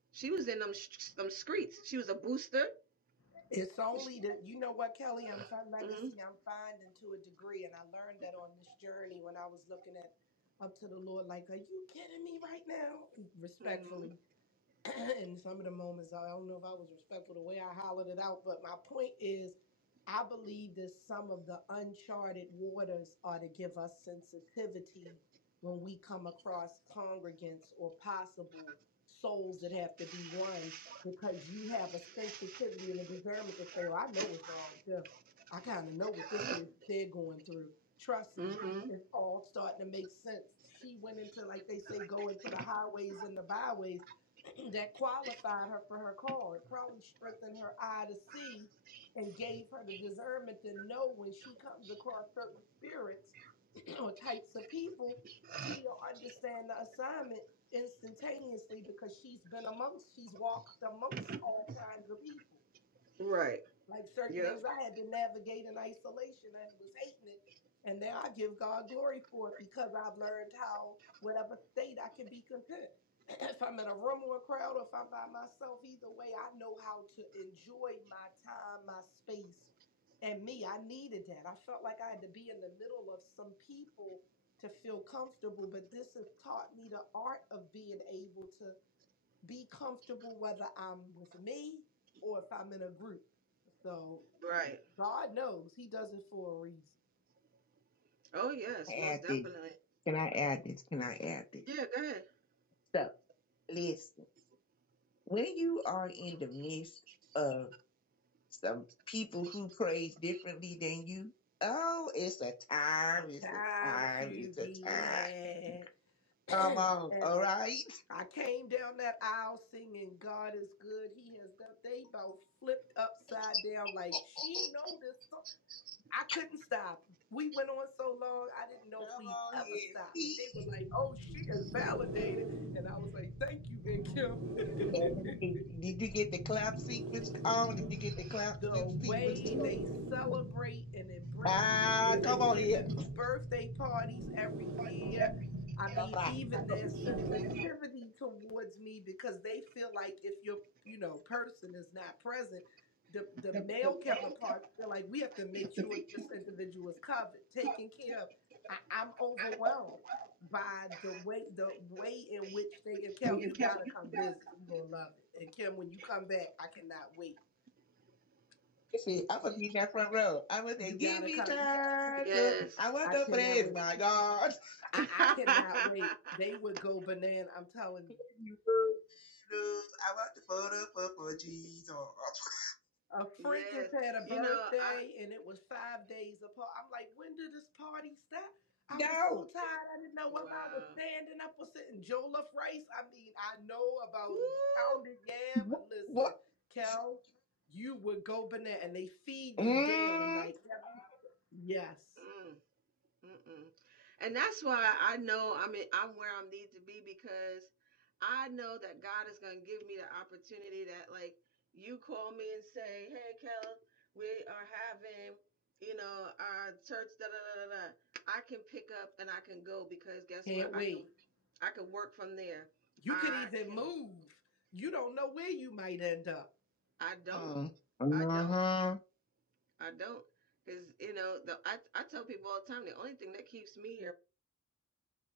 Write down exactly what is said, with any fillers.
She was in them, them streets. She was a booster. It's only the, you know what, Kelly, I'm finding legacy, mm-hmm. I'm finding to a degree, and I learned that on this journey when I was looking at up to the Lord, like, are you kidding me right now? Respectfully. Mm-hmm. In some of the moments, I don't know if I was respectful the way I hollered it out, but my point is, I believe that some of the uncharted waters are to give us sensitivity when we come across congregants or possible souls that have to be won, because you have a sensitivity and a discernment to say, well, I know what's wrong with them. I kind of know what this is they're going through. Trust me, mm-hmm. it's all starting to make sense. She went into, like they say, go into the highways and the byways. That qualified her for her call. It probably strengthened her eye to see and gave her the discernment to know when she comes across certain spirits or types of people, she'll understand the assignment instantaneously because she's been amongst, she's walked amongst all kinds of people. Right. Like certain yep. things I had to navigate in isolation and was hating it. And now I give God glory for it because I've learned how, whatever state, I can be content. If I'm in a room or a crowd, or if I'm by myself, either way, I know how to enjoy my time, my space, and me. I needed that. I felt like I had to be in the middle of some people to feel comfortable, but this has taught me the art of being able to be comfortable whether I'm with me or if I'm in a group. So right. God knows he does it for a reason. Oh, yes, most definitely. Can I add this? Can I add this? Yeah, go ahead. So, listen, when you are in the midst of some people who praise differently than you, oh, it's a time, it's time a time, it's a time. Mad. Come on, all right? I came down that aisle singing God is good. He has done, they about flipped upside down like she know this song. I couldn't stop. We went on so long, I didn't know if we ever stopped. They were like, oh, she is validated. And I was like, thank you, Big Kim. Did you get the clap sequence on? Did you get the clap the sequence? The way they celebrate and embrace. Ah, come on here. Birthday parties every year. I mean, even their sensitivity towards me because they feel like if your, you know, person is not present, The, the male counterparts feel like we have to make sure this individual is covered, taken care of. I, I'm overwhelmed by the way the way in which they and Kim, you gotta come visit. You're gonna love it. And Kim, when you come back, I cannot wait. See, I'm gonna be in that front row. I'm gonna say, give me time. Yes. I want to praise my God. I, I cannot wait. They would go banana. I'm telling you. I want the photo for, for Jesus. A friend yes. just had a birthday, you know, I, and it was five days apart. I'm like, when did this party start? I no. was so tired. I didn't know whether wow. I was standing up or sitting. Jollof rice. I mean, I know about pounded yam. But listen, what? Kel, you would go banana, and they feed you mm. daily. Like, yes. Mm. Mm-mm. And that's why I know I mean I'm where I need to be, because I know that God is going to give me the opportunity that, like, you call me and say, hey, Kel, we are having, you know, our church, da da da da. I can pick up and I can go because guess Can't what? Wait. I can, I can work from there. You can I even can, move. You don't know where you might end up. I don't. Uh, I don't. Uh-huh. I don't. Because, you know, the, I, I tell people all the time, the only thing that keeps me here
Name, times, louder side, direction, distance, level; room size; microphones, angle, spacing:
voice 1, 0.1-2.7 3.9-4.1 5.3-5.5 5.8-6.1 13.6-14.1 30.0-31.0 31.6-31.8 32.2-32.6 33.4-34.7 35.6-35.7 36.2-36.6 38.4-38.9 41.9-42.1 42.4-42.6 43.1-43.3 45.2-45.7 47.2-47.4 48.3-48.6 48.9-49.1 49.9-50.0 50.8-50.9 51.8-52.0 53.3-53.5 54.3-54.4 55.2-55.8 61.1-61.4 63.2-63.6 64.3-64.8 94.4-94.8 98.3-99.7 101.7-102.2 106.6-106.7 107.1-107.2 109.4-109.6 124.6-124.7 125.4-126.0 128.7-128.8 138.0-138.5 144.8-144.9 145.2-145.3 145.9-146.0 146.5-146.6 147.2-147.7 153.5-154.9 155.3-156.3 157.6-157.8 159.4-160.3 160.9-161.2 162.0-162.1 162.4-162.5 163.2-163.8 164.1-164.6 166.0-166.1 172.2-172.8 173.2-173.3 175.0-176.4 183.4-183.9 184.3-185.0 190.3-191.0 194.3-195.0 202.2-202.6 203.2-203.7 204.0-207.6 208.2-211.3 211.7-213.8 214.2-215.4 215.8-217.9 218.3-220.8 221.6-222.7 223.1-223.8 227.0-227.5 228.1-228.6 229.8-230.2 230.7-234.1, right 6 dB, 45° right, 0.4 m, -39 dB
voice 2, 3.3-10.1 10.6-14.2 14.8-19.5 20.1-25.2 25.6-28.7 29.1-30.7 31.0-35.0 35.5-37.7 38.0-38.6 38.9-44.0 44.4-48.7 49.1-53.2 53.9-55.2 55.7-57.4 57.7-61.1 61.4-62.4 63.9-67.4 67.8-70.9 71.2-72.9 73.3-79.5 80.2-84.2 84.6-88.8 89.4-91.8 92.2-93.2 93.8-94.2 95.0-96.8 113.1-115.9 116.5-117.5 118.1-124.2 124.4-125.4 126.1-127.0 127.3-132.5 132.7-135.6 138.5-141.5 141.9-145.3 145.8-150.6 150.8-152.6 153.1-156.0 156.3-158.3 158.7-159.9 160.5-164.3 164.7-167.4 170.8-171.5 173.0-173.8 174.9-176.1 176.4-178.2 183.1-188.5 188.9-194.4 194.8-195.6 195.9-196.3 196.8-197.2 197.7-201.0 201.5-202.0 220.5-221.0 223.0-224.3 224.7-226.5, left 3 dB, 75° left, 0.6 m, -41 dB
voice 3, 98.9-99.5 100.1-101.6 102.9-103.1 103.7-104.0 105.3-106.9 107.3-107.7 108.6-111.3 111.6-115.3 116.5-118.0 124.1-124.7 129.0-130.5 134.9-135.1 135.4-139.7 141.4-142.8 146.0-146.3 168.9-172.5 172.8-174.9 178.4-182.7 188.9-189.4 195.6-195.8 196.1-196.3 199.6-200.5 200.8-200.9 227.3-227.7 228.0-229.0, left 3 dB, 25° left, 0.6 m, -35 dB
sound 1, 130.5-147.7, right 1 dB, 85° right, 0.9 m, -41 dB
3.1 x 2.8 x 3.5 m
head